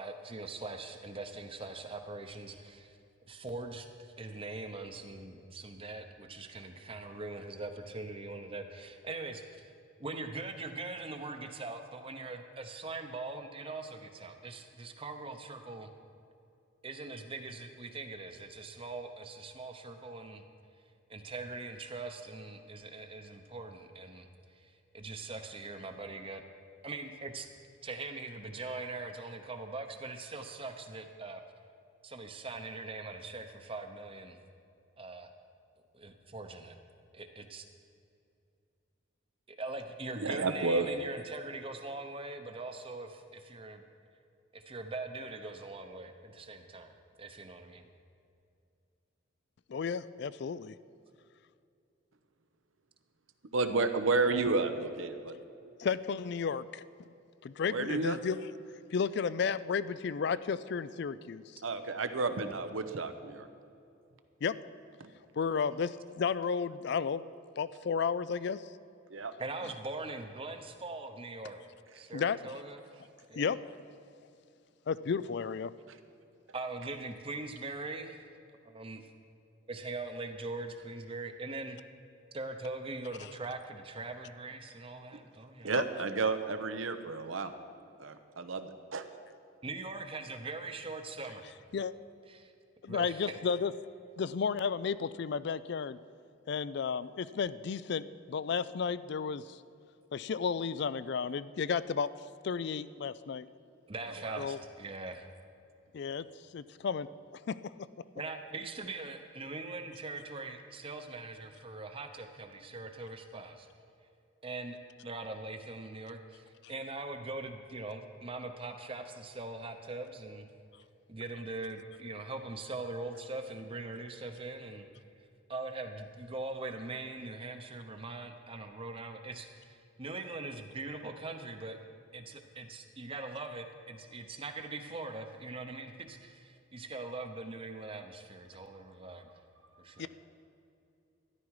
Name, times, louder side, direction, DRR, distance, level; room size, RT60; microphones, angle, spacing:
voice 1, 0.0-3.0 3.3-9.7 10.0-15.9 16.8-20.4 21.1-26.4 26.8-27.5 27.8-31.4 32.0-34.4 35.0-35.3 35.9-36.8 37.1-37.7 39.5-43.8 44.5-47.8 69.4-72.8 73.3-73.5 76.5-78.3 78.6-79.0 79.7-81.8 82.3-85.7 89.6-91.5 92.3-92.5 92.9-93.4 103.9-105.3 108.1-113.7 114.4-120.5 121.1-131.8 132.1-139.3 139.8-140.1, right 3 dB, 30° right, 7 dB, 0.8 m, -42 dB
voice 2, 40.2-40.9 53.5-55.3 57.7-58.2 61.6-63.5 65.0-65.1 69.1-69.3 85.6-87.5 88.0-89.0 104.2-104.4 140.0-140.1, right 3 dB, 85° right, 9 dB, 0.9 m, -31 dB
voice 3, 49.7-50.7 55.8-56.8 57.4-58.4 58.9-61.4 64.4-64.6 65.4-67.2 67.6-68.6 72.1-72.4 73.4-73.6 74.9-75.7 85.8-85.9 91.7-91.9 92.8-93.7 94.2-96.0 96.5-99.6 100.1-102.1 102.4-103.5 104.4-104.6 105.9-106.3 106.5-107.6 140.0-140.1, left 6 dB, 55° left, 16 dB, 0.3 m, -33 dB
13.0 x 11.5 x 4.8 m, 2.6 s
head